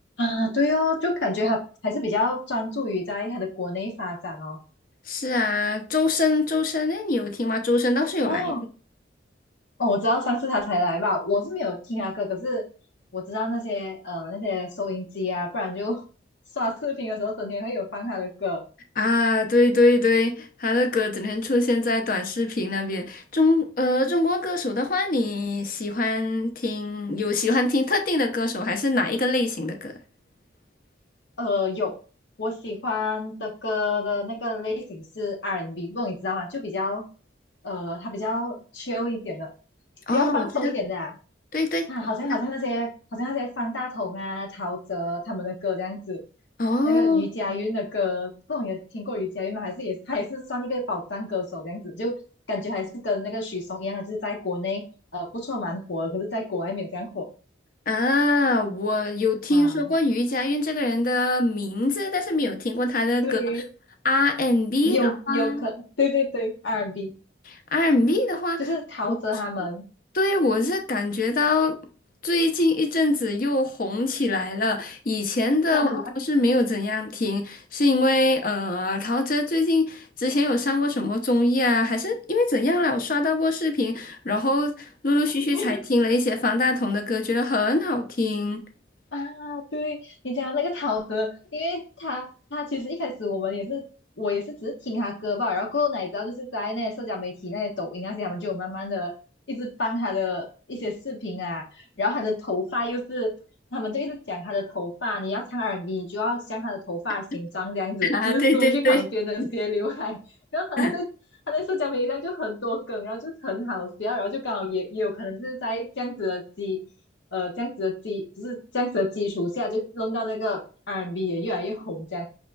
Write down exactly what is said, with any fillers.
啊，对哦，就感觉他还是比较专注于在他的国内发展哦。是啊，周深，周深，那你有听吗？周深倒是有来的。哦哦，我知道上次他才来吧，我是没有听他歌，可是我知道那些呃那些收音机啊，不然就刷视频的时候整天会有放他的歌。啊，对对对，他的歌整天出现在短视频那边。中呃，中国歌手的话，你喜欢听有喜欢听特定的歌手，还是哪一个类型的歌？呃，有我喜欢的歌的那个类型是 R and B，不懂你知道吗？就比较呃，它比较 chill 一点的，比较哦，我放松一知道，点的啊。对对，啊，好像好像那些好像那些方大同啊、陶喆他们的歌这样子，那个哦，余佳运的歌，不懂你有听过余佳运吗？还是也他也是算一个宝藏歌手这样子，就感觉还是跟那个许嵩一样，就是在国内呃不错蛮火的，可是在国外没有这样火啊，我有听说啊。过余佳运这个人的名字，但是没有听过他的歌。对，R and B 的话有有可对对对，R and B ，R and B 的话，就是陶喆他们。对，我是感觉到最近一阵子又红起来了。以前的我倒是没有怎样听，是因为呃，陶喆最近之前有上过什么综艺啊，还是因为怎样了？我刷到过视频，然后陆陆续续才听了一些方大同的歌，觉得很好听。啊，对，你讲那个陶喆，因为他他其实一开始我们也是我也是只是听他歌吧，然后过后哪知道就是在那些社交媒体那些抖音那些，他们就有慢慢的一直翻他的一些视频啊，然后他的头发又是他们就一直讲他的头发，你要唱 R and B，你就要像他的头发形状这样子，啊，就是对梳去旁对对，边的那些刘海，然后他就在他在社交媒体上就很多梗，然后就很好笑，然后就刚好也也有可能是在这样子的基呃这样子的基就是这样子的基础下，就弄到那个 R and B 也越来越红这样。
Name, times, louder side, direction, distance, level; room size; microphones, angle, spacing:
voice 1, 0.2-4.6 8.2-8.6 9.8-12.6 13.1-16.0 16.6-18.6 31.4-31.9 32.4-37.1 37.6-39.5 40.1-41.2 41.9-46.2 46.8-52.2 52.5-54.8 55.1-57.3 59.5-59.8 63.2-63.7 64.8-67.1 68.6-69.8 75.7-76.1 85.5-85.8 89.1-93.8 94.2-99.1 99.5-103.3 103.7-110.2 110.5-111.0 111.5-116.8 117.3-122.3, left 2 dB, 75° left, 0.9 m, -28 dB
voice 2, 5.1-8.5 19.0-29.9 40.1-40.7 41.5-41.9 42.3-42.4 46.6-47.3 57.9-63.4 64.0-65.6 67.7-68.7 69.1-69.2 70.1-71.8 72.2-88.7 108.0-109.0 109.4-109.5 110.8-110.9, left 2 dB, 45° left, 0.7 m, -23 dB
5.2 x 3.6 x 2.2 m
head